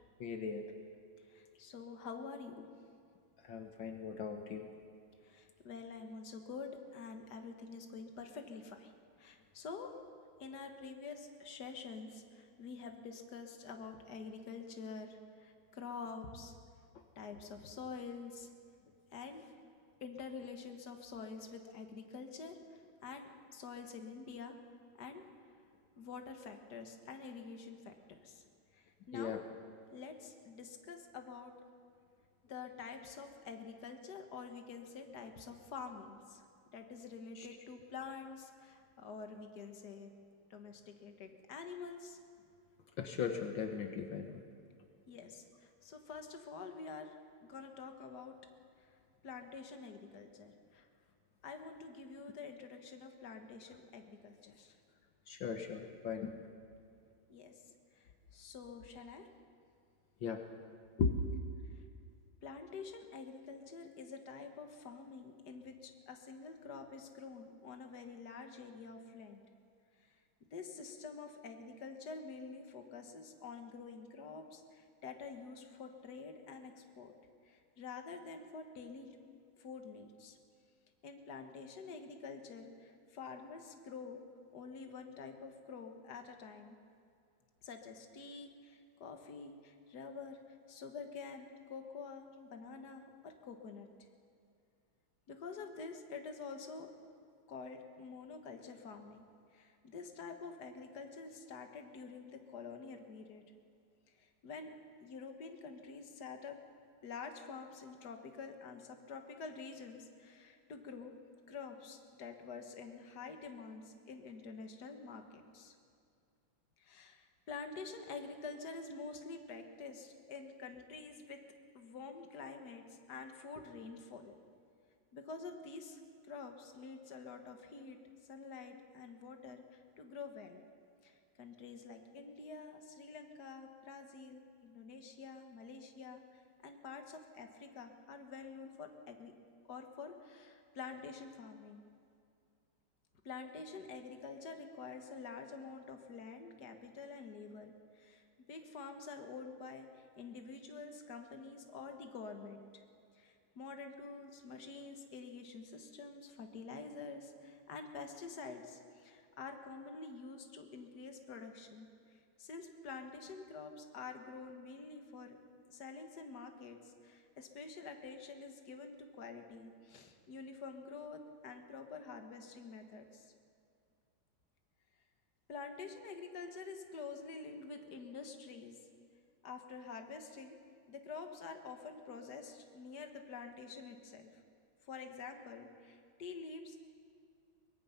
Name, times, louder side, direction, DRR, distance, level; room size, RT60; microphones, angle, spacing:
voice 1, 0.2-0.7 3.4-4.7 29.1-29.4 37.4-37.5 43.0-44.4 55.3-56.4 60.2-60.4 61.0-61.3, left 5 dB, 75° left, 5 dB, 1.9 m, -37 dB
voice 2, 1.2-2.7 5.2-8.9 9.2-9.9 10.4-16.5 17.2-18.5 19.1-19.4 20.0-24.6 25.0-25.2 26.0-28.4 28.7-29.4 29.9-31.5 32.5-36.4 36.7-40.1 40.5-42.2 45.1-47.1 47.4-48.3 48.8-48.9 49.2-50.9 51.4-54.8 57.3-57.6 58.0-59.3 61.7-61.8 62.4-69.4 70.0-70.2 70.5-77.1 77.4-79.2 79.6-80.4 81.0-84.2 84.5-86.8 87.6-93.9 95.3-96.9 97.5-99.2 99.5-103.4 104.1-104.7 105.0-106.6 107.0-111.1 111.5-115.8 116.8-121.4 121.7-124.4 125.1-128.0 128.3-130.7 131.0-139.3 139.7-141.8 143.3-152.8 153.2-165.4 165.7-173.3 175.5-178.8 179.4-180.6 180.9-184.4 184.8-186.8, left 5 dB, 55° left, 5 dB, 1.9 m, -48 dB
23.5 x 20.0 x 5.8 m, 2.4 s
omnidirectional pair, 2.1 m